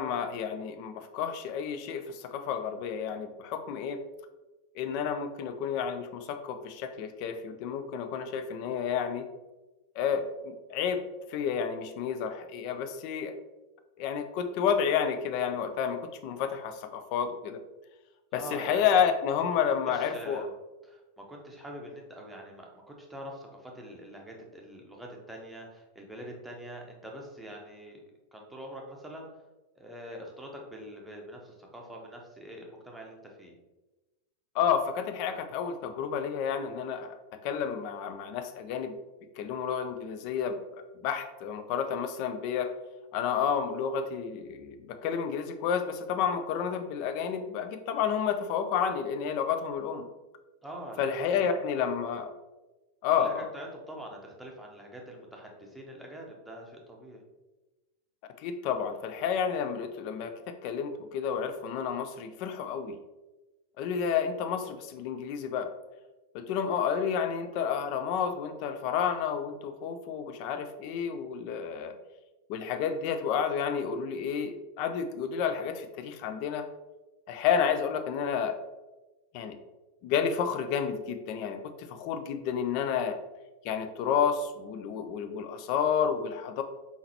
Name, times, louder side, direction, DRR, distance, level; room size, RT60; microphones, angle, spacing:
voice 1, 0.0-4.0 4.7-9.3 9.9-11.0 11.3-13.3 14.0-17.6 18.3-20.5 34.5-39.0 39.4-42.7 43.1-50.1 51.0-52.3 53.0-53.5 58.4-63.0 63.8-65.7 66.3-72.0 72.5-76.7 77.3-78.6 79.3-79.6 80.0-83.2 83.6-86.6, left 7 dB, 45° left, 8 dB, 0.4 m, -30 dB
voice 2, 18.3-18.9 19.7-20.5 20.8-29.3 29.7-33.6 50.6-51.7 53.2-57.2, equal, 5° right, -1 dB, 0.9 m, -44 dB
4.2 x 3.8 x 2.8 m, 1.1 s
figure-of-eight pair, 90°, 0 cm